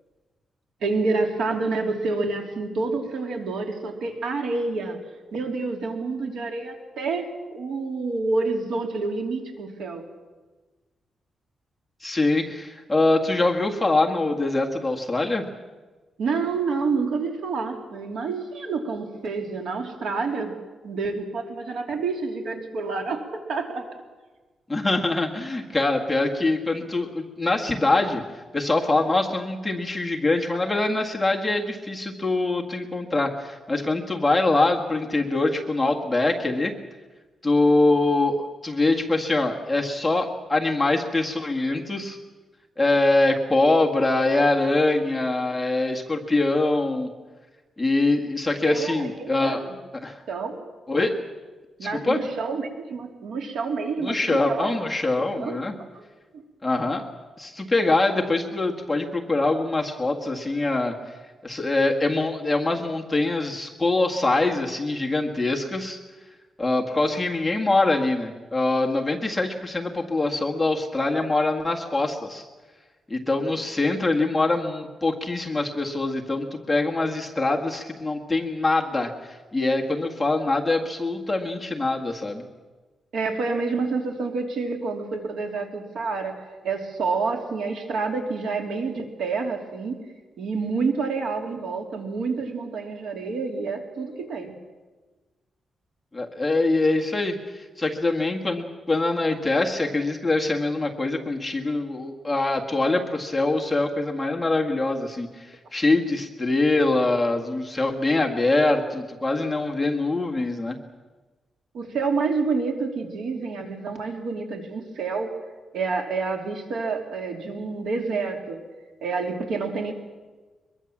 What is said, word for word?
É engraçado, né? Você olhar assim todo ao seu redor e só ter areia. Meu Deus, é um mundo de areia até o horizonte ali, o limite com o céu. Sim. Ah, tu já ouviu falar no deserto da Austrália? Não, não, nunca ouvi falar. Eu imagino como seja na Austrália. Deus, não posso imaginar até bichos gigantes por lá, não? Cara, pior que quando tu. Na cidade, o pessoal fala, nossa, não tem bicho gigante, mas na verdade na cidade é difícil tu, tu encontrar. Mas quando tu vai lá pro interior, tipo no Outback ali, tu, tu vê, tipo assim, ó, é só animais peçonhentos, é cobra, é aranha, é escorpião, e só que assim. ah, Então, Oi? nasce no Desculpa? chão mesmo, no chão mesmo, No assim, chão, no chão, né? Aham. Se tu pegar, depois tu tu pode procurar algumas fotos assim, ah, essa- é, é, mon- é umas montanhas colossais, assim, gigantescas, ah, por causa que ninguém mora ali, né? Ah, noventa e sete por cento da população da Austrália mora nas costas. Então no centro ali moram pouquíssimas pessoas. Então tu pega umas estradas que não tem nada. E é quando eu falo nada, é absolutamente nada, sabe? É, foi a mesma sensação que eu tive quando fui pro deserto do Saara. É só, assim, a estrada que já é meio de terra, assim, e muito areal em volta, muitas montanhas de areia, e é tudo que tem. É, e é isso aí. Só que também, quando, quando anoitece, acredito que deve ser a mesma coisa contigo. Ah, tu olha pro céu, o céu é a coisa mais maravilhosa, assim, cheio de estrelas, o céu bem aberto, tu quase não vê nuvens, né? O céu mais bonito que dizem, a visão mais bonita de um céu é a, é a vista é, de um deserto. É ali porque não tem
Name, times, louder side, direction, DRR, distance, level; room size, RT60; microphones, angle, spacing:
voice 1, 0.8-5.0 5.3-10.1 16.2-20.5 20.8-23.9 48.6-49.7 50.3-50.6 51.8-54.8 55.4-55.6 55.9-56.0 56.3-56.4 83.1-90.0 90.4-94.5 111.7-115.3 115.7-118.6 119.0-119.9, right 4 dB, 70° right, 4 dB, 3.2 m, -28 dB
voice 2, 12.0-15.4 24.7-36.7 37.4-42.2 42.8-47.1 47.8-49.6 50.0-50.2 50.9-51.2 51.8-52.2 54.0-55.8 56.6-57.0 57.4-60.9 61.4-66.0 66.6-72.4 73.1-82.4 96.1-110.8, left 2 dB, 5° left, 0 dB, 1.8 m, -24 dB
23.0 x 22.5 x 7.3 m, 1.3 s
wide cardioid pair, 180°, 0 cm